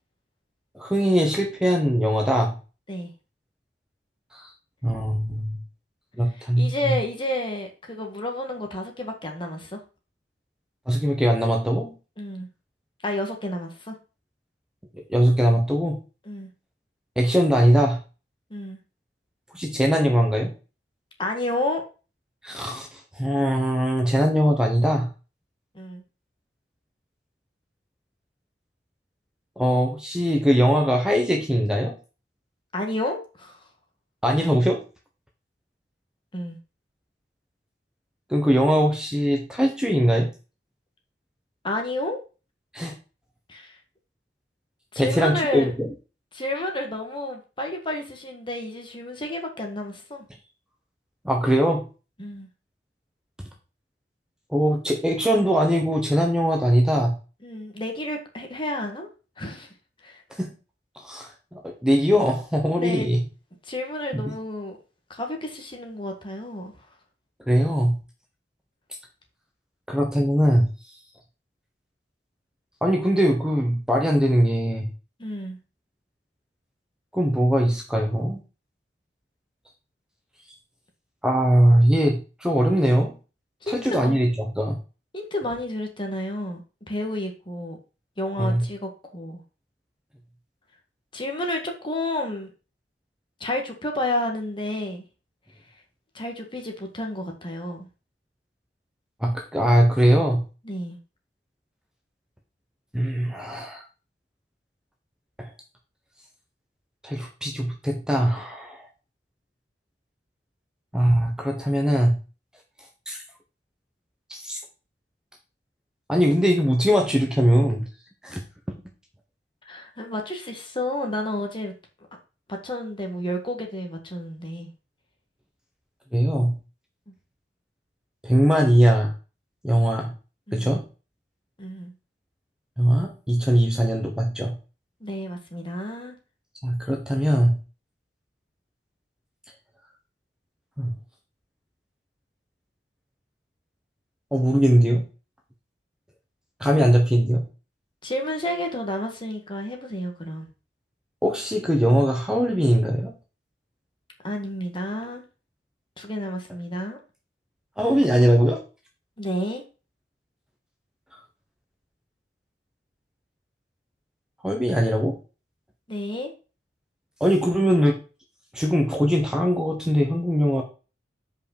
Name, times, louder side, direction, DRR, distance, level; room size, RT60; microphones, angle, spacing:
voice 1, 0.7-2.5 4.3-4.5 4.8-5.6 6.2-7.0 10.9-11.9 15.1-16.0 17.2-18.0 19.5-20.5 22.4-25.1 29.6-32.0 34.2-34.8 38.3-40.3 42.7-42.9 45.0-45.9 51.2-51.9 54.5-57.2 60.3-60.5 61.0-63.2 64.1-64.3 67.5-68.0 69.9-70.7 72.8-74.9 77.1-78.4 81.2-83.1 83.7-84.8 88.4-88.7 99.2-100.5 102.9-103.8 105.4-105.5 107.0-108.8 110.9-112.2 113.1-113.2 114.3-114.6 116.1-117.9 118.2-118.4 126.1-126.6 128.2-129.1 129.6-130.1 130.5-130.9 132.8-134.6 136.6-137.6 140.8-141.0 144.3-145.1 146.6-147.5 151.2-153.1 157.8-158.6 164.4-165.2 167.2-168.0 168.5-170.6, equal, 5° right, 1 dB, 1.0 m, -21 dB
voice 2, 6.3-9.8 12.2-12.5 13.0-14.0 16.3-16.5 18.5-18.8 21.2-21.8 25.7-26.0 32.7-33.6 36.3-36.6 41.6-42.2 43.5-43.8 44.9-45.7 46.3-50.3 52.2-52.5 57.4-59.1 59.4-59.7 60.0-60.2 62.7-63.1 63.7-64.8 65.1-66.7 75.2-75.6 83.6-84.2 85.1-87.8 88.2-89.4 91.1-92.5 93.4-95.0 96.1-97.9 100.6-101.0 119.6-121.7 122.5-124.7 127.1-127.2 130.5-130.7 131.6-131.9 135.0-136.1 148.0-150.5 154.2-155.2 156.0-157.0 159.2-159.6 165.9-166.3, left 1 dB, 30° left, 3 dB, 1.9 m, -30 dB
5.4 x 5.3 x 6.6 m, 0.33 s
head